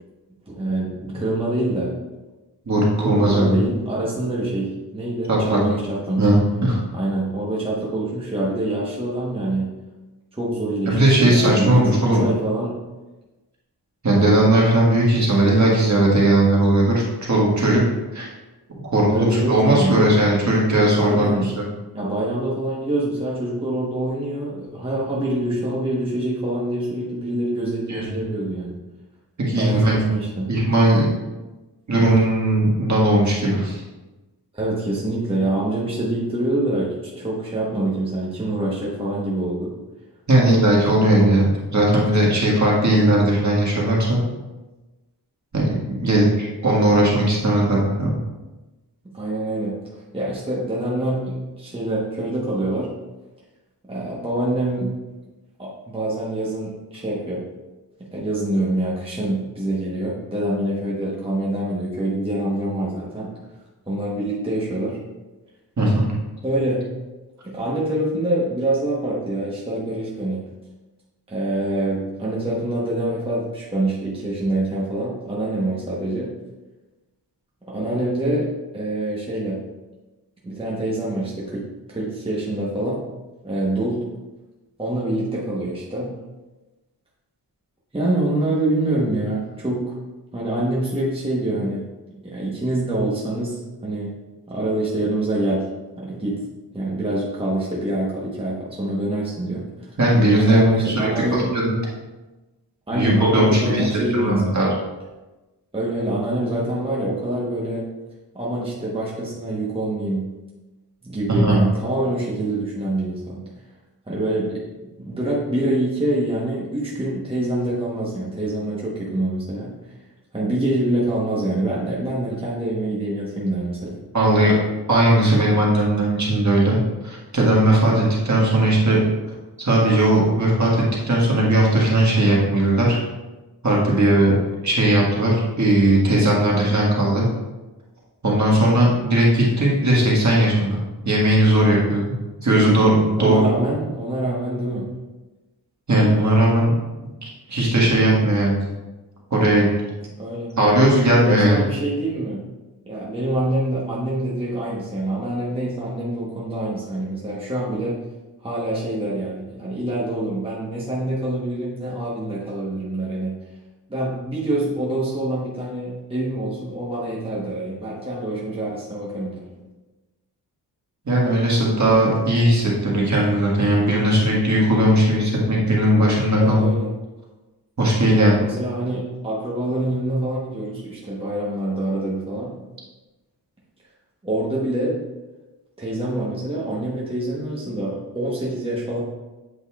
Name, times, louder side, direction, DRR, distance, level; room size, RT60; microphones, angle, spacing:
voice 1, 0.5-1.9 2.9-6.3 6.9-9.7 10.3-12.8 19.1-20.0 21.0-21.5 21.9-28.8 29.6-30.5 34.5-36.9 37.1-39.7 49.0-49.8 50.1-52.9 53.9-54.9 55.6-57.4 58.1-63.3 63.9-65.0 66.4-66.9 67.4-70.4 71.3-76.3 77.7-79.6 80.4-83.0 83.4-84.0 84.8-86.1 87.9-90.0 90.3-91.9 92.2-94.1 94.5-95.6 96.0-96.4 96.7-99.7 100.5-101.5 102.9-104.6 105.7-107.9 108.3-110.3 111.0-113.5 114.1-114.6 115.0-119.7 120.3-124.0 143.2-144.9 150.2-150.5 151.2-152.4 152.9-158.0 158.4-163.4 163.9-169.4 176.3-176.9 178.1-182.5 184.2-184.9 185.8-189.0, right 1 dB, 15° right, -6 dB, 1.1 m, -25 dB
voice 2, 2.6-3.8 5.3-5.6 6.2-6.8 10.9-12.2 14.0-17.8 18.1-18.3 18.9-21.6 27.9-28.1 29.4-30.0 30.5-31.1 31.9-33.8 40.3-44.2 45.5-45.6 46.0-48.1 65.8-66.1 100.0-101.7 102.9-104.7 111.3-111.6 124.1-124.5 124.9-129.0 129.6-133.0 133.6-134.3 134.6-137.3 138.2-140.8 141.0-142.1 142.4-143.5 145.9-146.7 147.2-148.6 149.3-149.7 150.6-151.6 171.0-176.6 177.8-178.4, right 1 dB, 45° right, -4 dB, 1.7 m, -18 dB
8.1 x 5.2 x 2.4 m, 1.1 s
wide cardioid pair, 125°, 40 cm